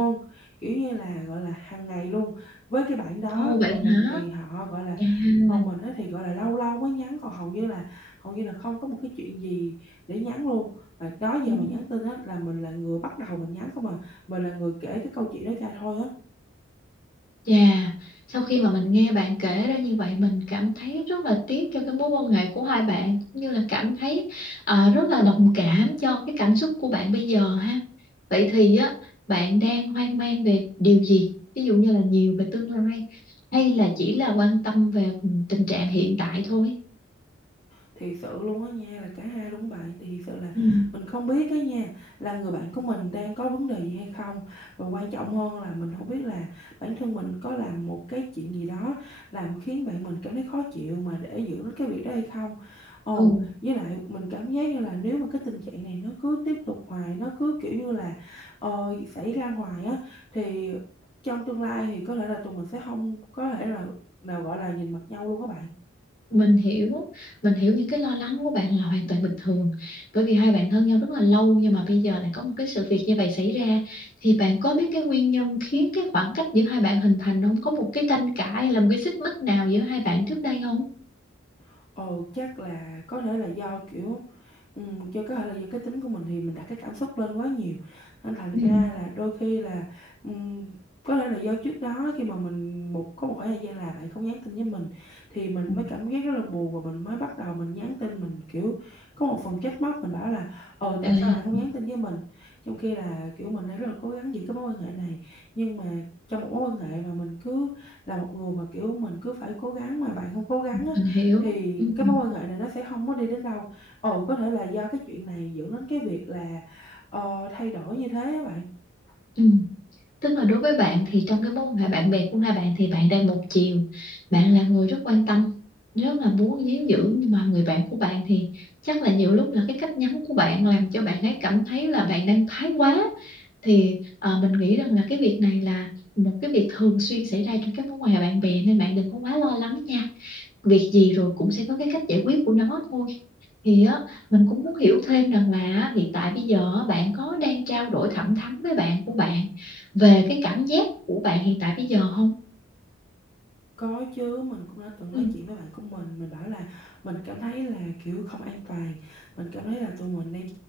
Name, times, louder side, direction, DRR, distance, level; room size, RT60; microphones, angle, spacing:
voice 1, 0.0-10.7 11.0-16.1 37.7-53.3 53.6-60.8 61.2-63.9 64.2-65.7 81.7-90.8 91.0-106.0 106.3-118.6 153.8-160.5, right 1 dB, 30° left, -4 dB, 3.2 m, -31 dB
voice 2, 3.3-4.2 5.0-5.7 11.5-11.7 17.4-17.9 18.3-27.8 28.3-28.9 29.3-31.3 31.5-33.0 33.5-36.7 40.5-40.9 53.1-53.5 66.3-80.8 88.5-88.8 95.7-95.9 101.0-101.6 110.7-111.5 111.8-112.2 119.4-119.7 120.2-125.5 125.9-133.9 134.2-135.9 136.1-143.1 143.6-152.3 155.1-155.3, left 1 dB, 45° left, -1 dB, 5.1 m, -22 dB
16.0 x 6.6 x 3.0 m, 0.43 s
head